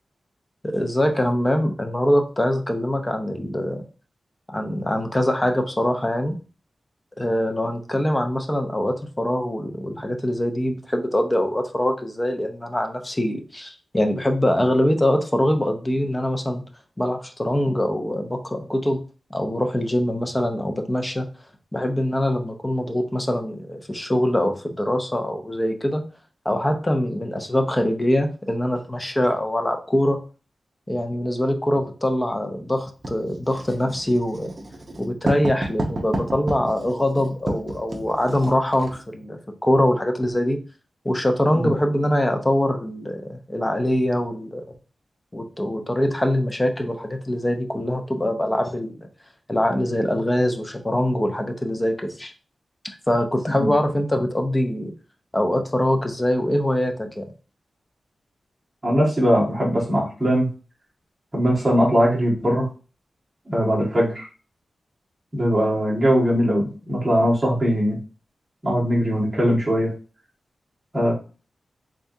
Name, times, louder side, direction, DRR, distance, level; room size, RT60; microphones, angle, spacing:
voice 1, 0.6-3.9 4.5-6.4 7.2-16.6 17.0-19.0 19.3-21.3 21.7-26.0 26.5-30.2 30.9-34.5 35.0-40.6 41.0-44.6 45.3-49.1 49.5-52.3 52.8-54.9 55.3-57.3, left 1 dB, 15° left, 5 dB, 0.5 m, -23 dB
Writing, 33.0-39.0, right 1 dB, 35° right, 0.7 m, -30 dB
voice 2, 58.8-60.5 61.3-62.7 63.5-64.3 65.3-68.0 68.6-69.9 70.9-71.1, equal, 20° right, -5 dB, 1.5 m, -20 dB
3.6 x 3.4 x 2.6 m, 0.36 s
wide cardioid pair, 160°, 0 cm